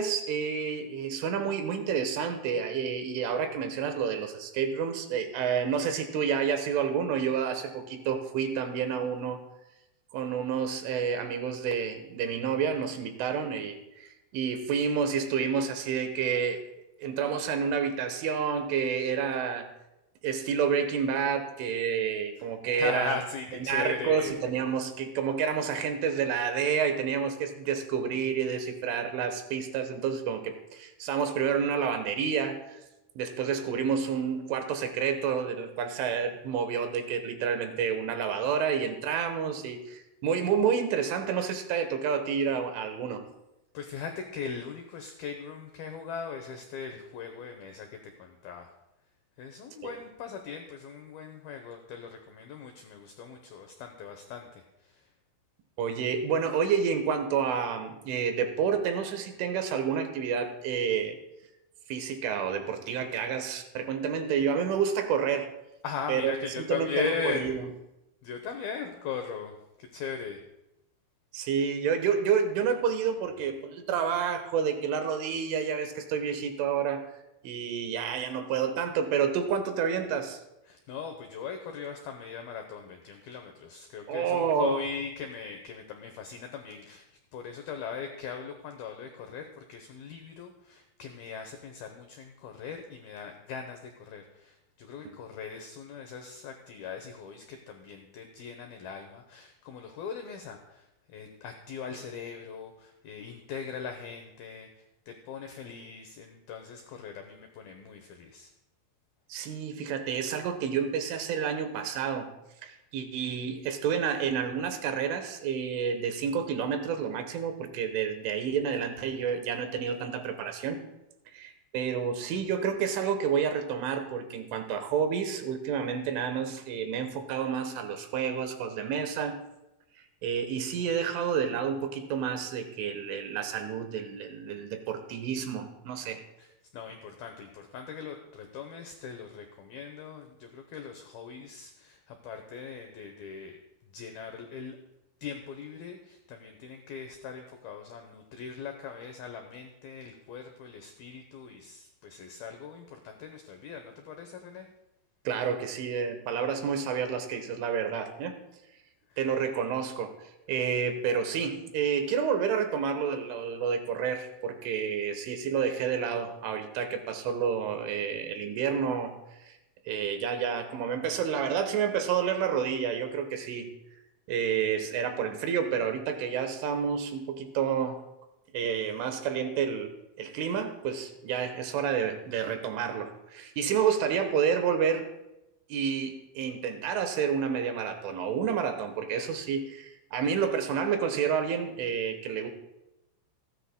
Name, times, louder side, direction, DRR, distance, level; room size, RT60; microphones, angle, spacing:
voice 1, 0.0-9.4 10.1-16.6 17.0-19.7 20.2-23.2 23.5-32.8 33.2-43.3 49.8-49.9 55.8-61.2 61.9-65.5 66.1-67.7 71.3-77.1 77.4-80.4 84.1-84.8 95.1-95.2 109.3-112.3 112.6-120.8 121.3-129.4 130.2-136.2 155.3-158.4 159.2-160.1 160.5-169.5 169.9-173.7 174.3-178.0 178.5-179.9 180.2-185.1 185.7-192.5, right 7 dB, 80° right, 7 dB, 3.5 m, -29 dB
voice 2, 22.7-24.3 43.7-48.7 49.4-55.1 65.8-67.6 68.2-70.4 80.7-87.1 87.3-108.5 136.4-143.6 143.9-144.8 145.2-154.7 159.1-159.2, left 6 dB, 85° left, 5 dB, 2.1 m, -39 dB
28.0 x 9.9 x 2.2 m, 0.92 s
omnidirectional pair, 5.5 m